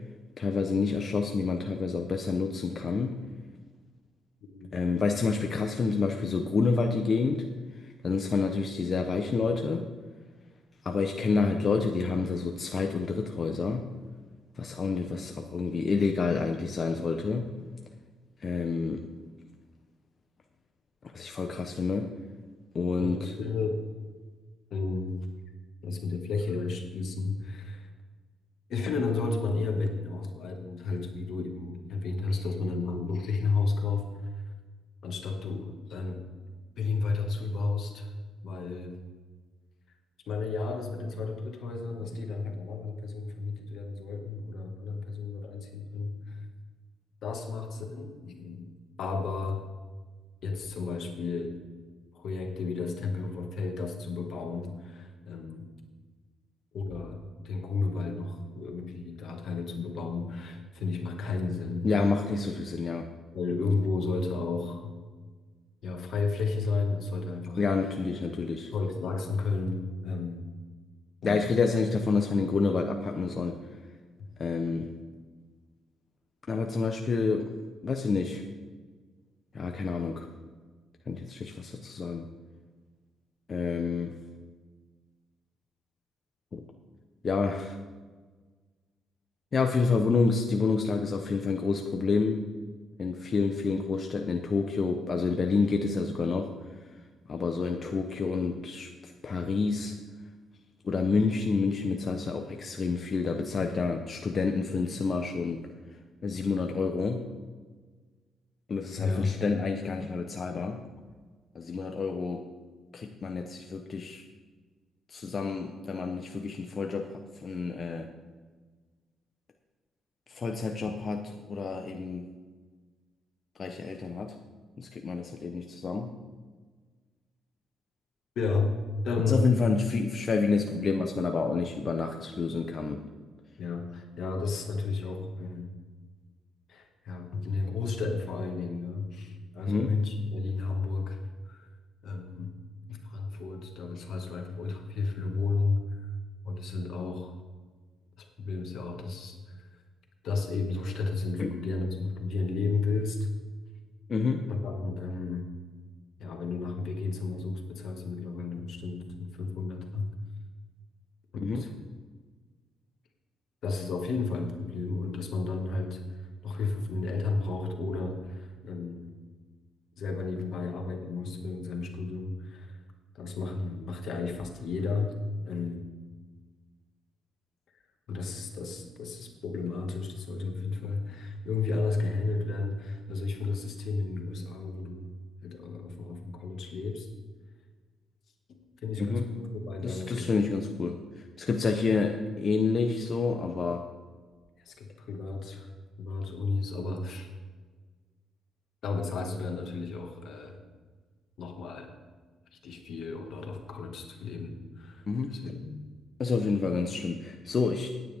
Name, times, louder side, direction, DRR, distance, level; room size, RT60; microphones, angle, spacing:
voice 1, 0.4-3.2 4.7-7.5 7.8-9.9 10.8-13.9 14.6-17.5 18.4-19.0 21.1-22.1 22.7-23.3 61.8-63.1 67.6-68.7 71.2-73.6 74.4-74.9 76.5-77.5 77.8-78.4 79.5-80.3 81.1-82.3 83.5-84.1 86.5-86.6 87.2-87.8 89.5-92.4 93.0-96.5 97.3-99.9 100.8-105.7 106.2-107.3 108.7-110.8 111.5-112.4 112.9-114.2 115.1-118.1 120.3-122.3 123.6-124.3 124.8-126.1 129.3-133.0 139.6-140.0 151.4-151.5 154.1-154.5 161.4-161.7 189.0-189.2 189.8-193.8 205.1-205.3 205.6-205.8 206.2-207.9, left 4 dB, 45° left, 3 dB, 0.9 m, -29 dB
voice 2, 23.0-23.8 24.7-25.2 25.8-27.9 28.7-34.1 35.0-36.3 36.8-38.1 38.4-38.9 40.3-46.5 47.2-48.7 49.0-49.6 50.4-51.6 52.1-55.7 56.7-61.9 63.3-64.9 65.8-67.6 68.7-70.4 71.2-71.6 109.0-109.3 128.4-128.8 129.0-129.5 133.6-135.7 136.7-141.2 141.5-141.7 142.0-142.6 142.9-146.1 146.4-147.3 148.2-149.7 150.2-153.3 154.5-155.5 156.2-160.1 161.3-161.7 163.6-169.1 170.0-172.8 173.1-175.2 175.4-175.8 178.1-185.1 185.4-187.1 188.5-190.4 191.7-191.8 194.6-195.7 196.0-197.3 198.8-200.6 201.4-201.9 202.5-205.6, left 4 dB, 70° left, 4 dB, 1.9 m, -33 dB
17.0 x 9.6 x 3.6 m, 1.4 s
cardioid pair, 90°, 0 cm